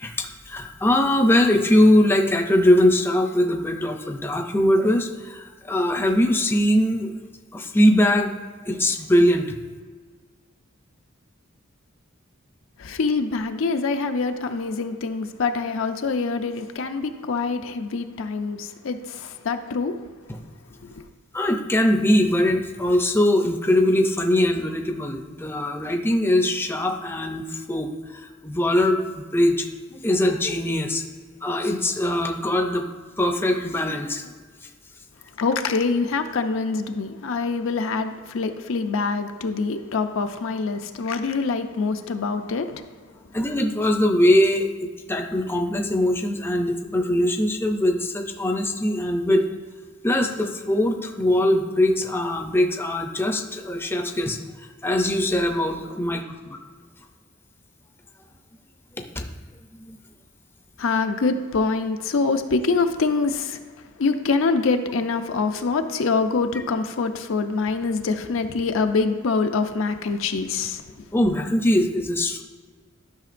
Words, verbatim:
Uh, well, if you like character-driven stuff with a bit of a dark humor twist, uh, have you seen Fleabag? It's brilliant. Feedback, yes, I have heard amazing things, but I also heard it, it can be quite heavy times. It's that true? Uh, it can be, but it's also incredibly funny and relatable. The writing is sharp and folk. Waller Bridge is a genius. Uh, it's uh, got the perfect balance. Okay, you have convinced me. I will add Fle- Fleabag to the top of my list. What do you like most about it? I think it was the way it tackled complex emotions and difficult relationships with such honesty and wit. Plus, the fourth wall breaks are breaks are just a chef's kiss, as you said about Michael. Ah, good point. So, speaking of things you cannot get enough of, what's your go to comfort food? Mine is definitely a big bowl of mac and cheese. Oh, mac and cheese is a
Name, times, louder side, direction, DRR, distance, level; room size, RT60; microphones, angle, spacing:
voice 1, 0.0-7.1 7.5-8.4 8.7-9.6 21.3-29.7 29.9-31.0 31.4-32.8 33.2-34.2 43.3-49.4 50.0-56.6 59.2-59.3 59.7-60.0 71.1-72.4, left 1 dB, 10° left, 3 dB, 0.5 m, -21 dB
voice 2, 12.8-19.9 20.8-21.0 35.4-42.9 60.8-63.6 64.0-70.8, left 4 dB, 70° left, 7 dB, 0.5 m, -25 dB
12.0 x 5.7 x 2.5 m, 1.5 s
head